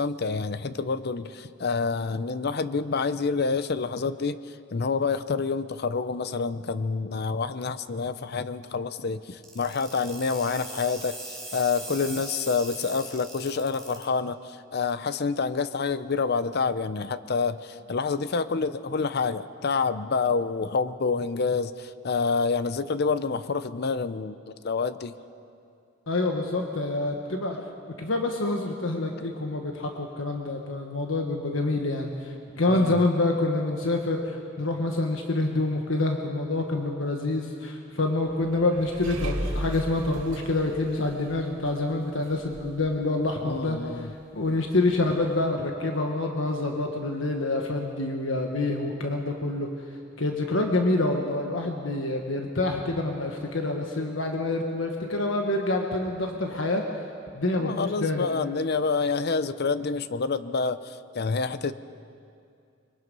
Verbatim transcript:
مستمتع يعني. حتى برضو ال- آه ان الواحد بيبقى عايز يرجع يعيش اللحظات دي، ان هو بقى يختار يوم تخرجه مثلا كان آه واحد من احسن الايام في حياتك. انت خلصت مرحلة تعليمية معينة في حياتك، آه كل الناس آه بتسقف لك، وشوش اهلك فرحانة، آه حاسس ان انت انجزت حاجة كبيرة بعد تعب يعني. حتى اللحظة دي فيها كل كل حاجة، تعب بقى وحب وانجاز. آه يعني الذكرى دي برضو محفورة في دماغي من من الاوقات دي. ايوه بالظبط، يعني بتبقى كفايه بس نظرة اهلك ليك وهما بيضحكوا، الكلام ده الموضوع بيبقى جميل يعني. كمان زمان بقى كنا بنسافر، نروح مثلا نشتري هدوم وكده، الموضوع كان بيبقى لذيذ. فلما كنا بقى بنشتري حاجه اسمها طربوش كده بيتلبس على الدماغ بتاع زمان، بتاع الناس اللي قدام، اللي هو الاحمر ده. اه. ونشتري شنبات بقى نركبها ونقعد نهزر بقى طول الليل، يا فندي ويا بيه والكلام ده كله. كانت ذكريات جميلة والله، الواحد بي... بيرتاح كده لما يفتكرها، بس بعد ما ي- ما يفتكرها بقى بيرجع تاني لضغط الحياة، الدنيا بتبوظ خلاص بقى تاني. الدنيا بقى يعني، هي الذكريات دي مش مجرد بقى يعني، هي حتة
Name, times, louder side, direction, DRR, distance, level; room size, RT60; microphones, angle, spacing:
voice 1, 0.0-4.4 4.7-11.1 11.5-25.1 32.7-32.9 43.4-44.1 57.5-61.7, left 4 dB, 55° left, 13 dB, 0.6 m, -28 dB
sound 1, 9.4-14.0, right 2 dB, 5° left, 3.2 m, -40 dB
voice 2, 26.1-27.6 28.0-49.7 50.2-56.8 57.3-58.4, left 2 dB, 80° left, 2 dB, 1.4 m, -27 dB
sound 2, 38.2-42.9 43.3-43.4 43.6-43.9 44.2-44.3 45.2-45.5, equal, 85° right, 2.7 m, -36 dB
24.0 x 22.5 x 5.4 m, 2.4 s
head